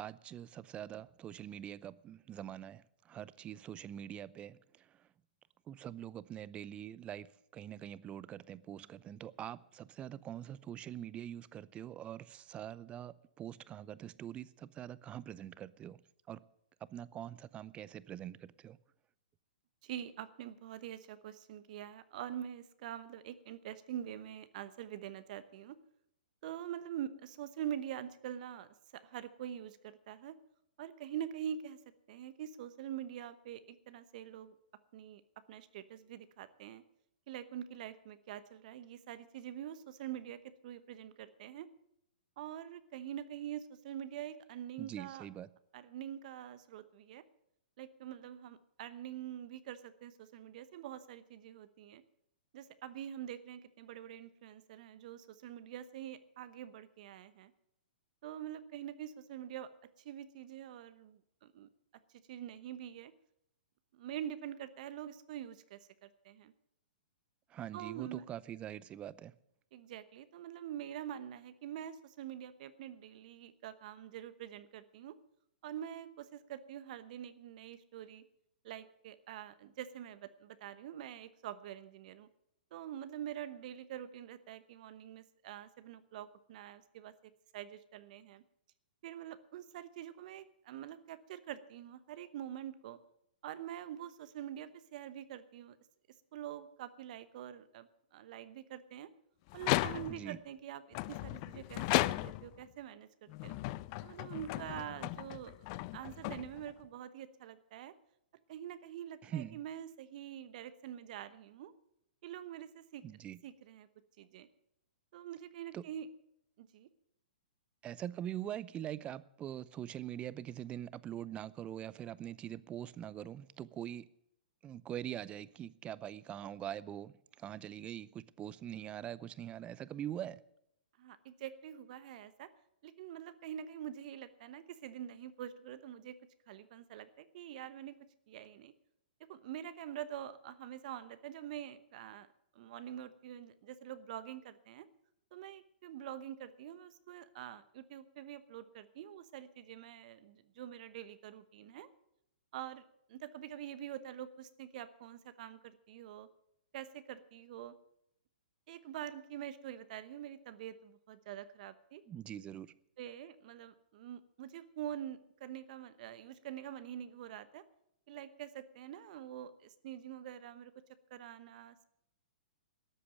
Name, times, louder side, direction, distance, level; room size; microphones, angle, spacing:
voice 1, 0.0-4.9 5.7-16.0 16.3-16.4 16.9-18.8 44.8-45.5 67.5-69.3 100.1-100.4 109.2-109.6 113.0-113.4 115.7-115.8 117.8-124.1 124.6-130.4 162.1-162.7, right 11 dB, 20° right, 0.6 m, -44 dB
voice 2, 19.8-25.8 26.4-30.4 30.8-31.8 32.1-34.6 34.9-35.2 35.5-36.8 37.3-41.7 42.4-45.3 45.7-47.2 47.8-52.0 52.5-57.5 58.2-59.7 60.0-61.7 62.1-63.1 63.9-66.5 67.7-68.2 69.7-75.2 75.6-78.2 78.6-82.3 82.7-87.1 87.5-88.4 89.0-93.0 93.4-95.8 96.3-99.1 99.5-103.6 104.0-107.9 108.5-111.7 112.2-113.0 113.4-113.9 114.2-114.5 115.1-116.1 116.6-116.9 131.0-132.5 132.8-136.2 136.5-138.0 138.3-138.7 139.3-142.3 142.5-144.9 145.3-151.9 152.5-152.8 153.1-156.3 156.7-157.7 158.7-162.0 163.0-167.6 168.1-170.7 171.1-171.9, right 10 dB, 50° right, 1.0 m, -45 dB
sound 1, 99.5-100.3 100.9-102.6 103.3-106.8, left 19 dB, 40° left, 0.4 m, -36 dB
13.0 x 8.5 x 9.2 m
hypercardioid pair, 125°, 5 cm